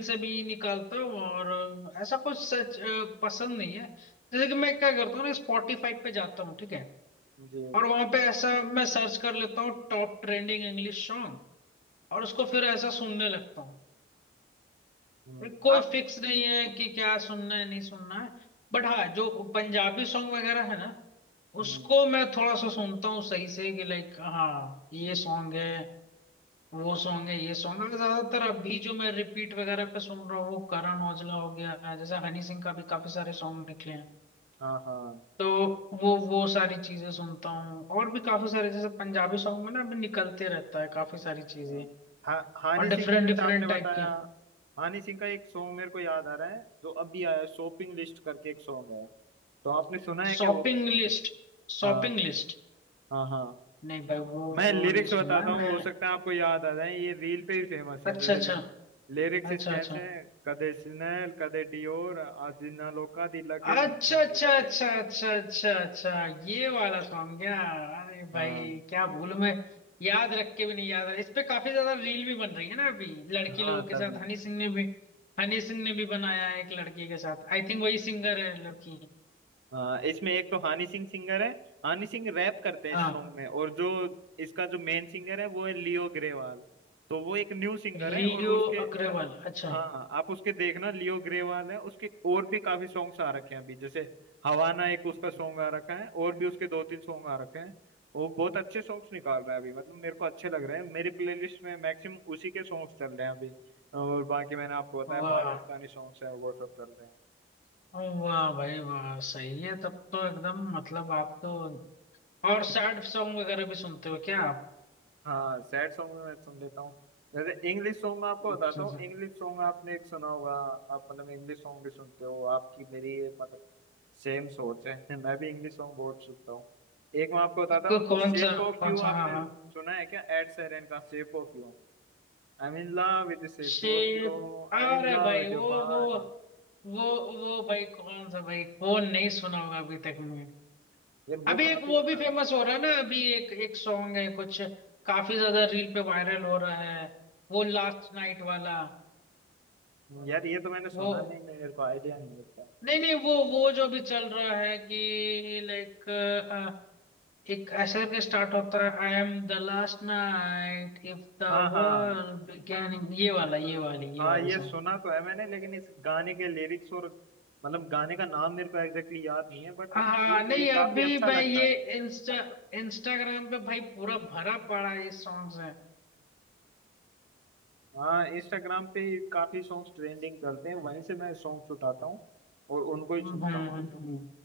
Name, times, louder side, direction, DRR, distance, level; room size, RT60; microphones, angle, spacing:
voice 1, 0.0-6.8 7.7-11.4 12.1-13.7 15.4-18.3 18.7-21.0 21.5-25.9 26.7-34.0 35.4-41.9 42.8-44.1 50.2-51.3 51.7-52.4 53.8-55.8 58.0-58.6 59.4-60.0 63.6-69.6 70.0-74.9 75.4-79.0 82.9-83.1 87.9-89.8 105.1-105.6 107.9-111.8 112.4-114.6 118.8-118.9 127.9-129.5 133.6-134.3 134.7-136.2 136.8-140.5 141.5-144.7 145.0-147.1 147.5-148.9 150.9-151.3 152.8-156.7 157.5-164.7 169.9-175.7 183.2-184.2, left 3 dB, 45° left, 3 dB, 1.0 m, -30 dB
voice 2, 7.4-7.8 15.3-15.8 21.6-21.9 34.6-35.2 41.7-41.9 42.2-44.3 44.8-49.1 49.6-50.6 51.8-52.1 53.1-53.5 54.5-58.5 59.1-63.9 64.5-64.6 68.3-68.7 69.1-69.2 73.5-74.3 79.7-81.6 81.8-86.6 87.1-88.9 89.7-94.1 94.4-97.7 98.1-103.5 103.9-107.1 115.2-116.9 117.3-123.5 124.2-126.6 127.1-128.0 128.3-129.4 129.8-131.7 132.6-136.2 141.3-142.3 150.1-152.7 161.5-162.2 163.4-167.1 167.6-171.7 177.9-182.2 182.7-183.8, right 4 dB, 85° right, 11 dB, 0.6 m, -33 dB
16.5 x 15.5 x 2.6 m, 1.0 s
head